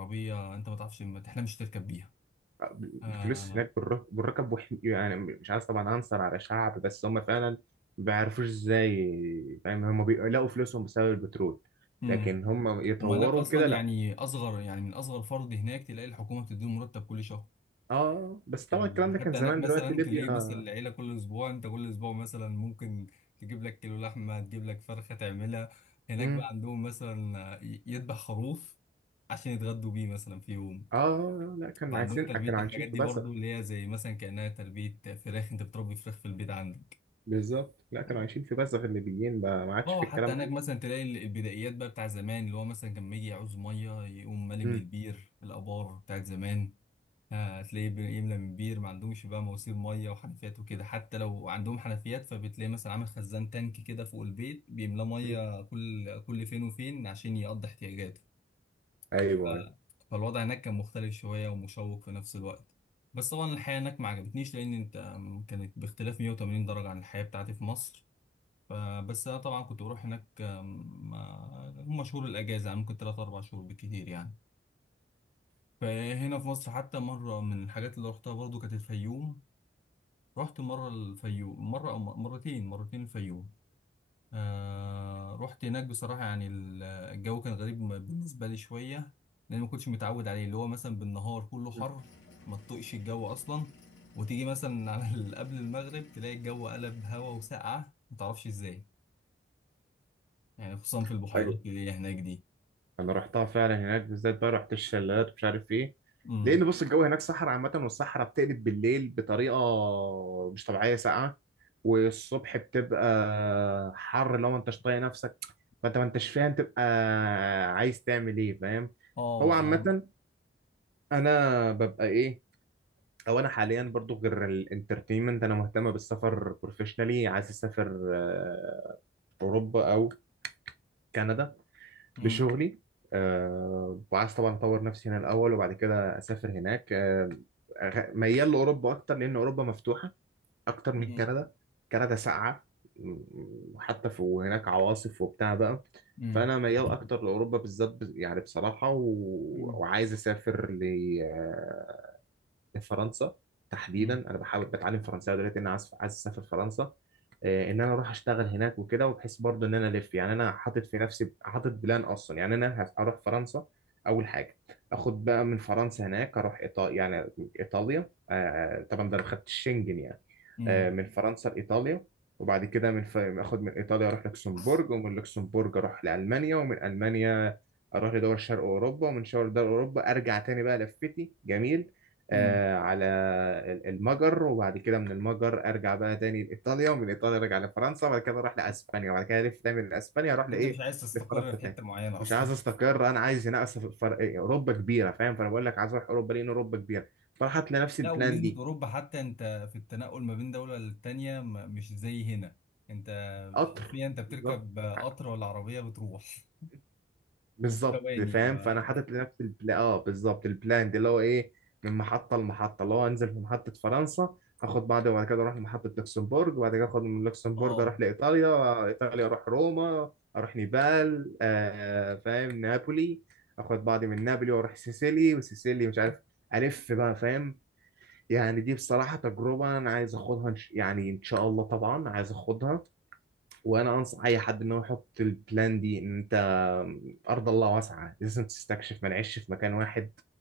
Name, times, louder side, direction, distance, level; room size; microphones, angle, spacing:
voice 1, 0.0-2.1 3.0-3.6 12.0-12.3 13.0-17.5 18.7-23.1 23.4-28.7 29.3-30.9 31.9-36.9 38.1-38.3 39.9-46.8 47.3-58.2 59.5-59.7 60.1-62.6 63.1-67.9 68.7-74.4 75.8-79.4 80.4-83.5 84.3-89.1 89.5-92.1 92.5-93.8 94.1-98.9 100.6-102.4 106.2-106.6 119.2-119.9 132.2-132.4 141.1-141.2 146.2-146.5 146.9-147.0 149.5-149.8 154.0-154.2 170.6-170.9 174.5-174.7 182.3-182.6 188.7-188.8 190.5-192.5 198.0-202.5 202.9-206.7 207.6-209.0 217.6-218.0 226.1-226.2, left 5 dB, 45° left, 0.3 m, -37 dB
voice 2, 2.6-7.6 8.0-11.6 12.1-13.8 17.9-20.6 26.2-26.4 30.9-33.1 37.3-39.9 40.2-40.3 44.6-44.8 59.1-59.6 91.8-91.9 101.3-101.6 103.0-105.9 106.4-111.3 111.8-115.3 115.8-118.9 119.4-120.0 121.1-122.4 123.3-129.0 129.4-130.2 131.1-131.9 132.2-132.7 133.1-137.4 137.7-140.1 140.7-141.5 141.9-142.6 143.0-145.8 146.3-152.1 152.9-153.3 153.7-156.9 157.4-163.6 164.0-164.5 164.9-170.2 170.7-172.0 172.4-177.6 177.9-181.9 182.3-190.7 191.3-191.7 192.2-197.1 197.4-198.5 203.5-203.9 204.4-204.6 207.6-211.5 211.8-214.3 214.6-220.1 220.3-223.2 223.6-226.2 226.5-227.5 228.3-232.8 233.6-240.1, right 4 dB, 60° right, 0.5 m, -29 dB
sound 1, 92.0-97.5, left 3 dB, 80° left, 0.9 m, -56 dB
4.6 x 2.4 x 2.8 m
head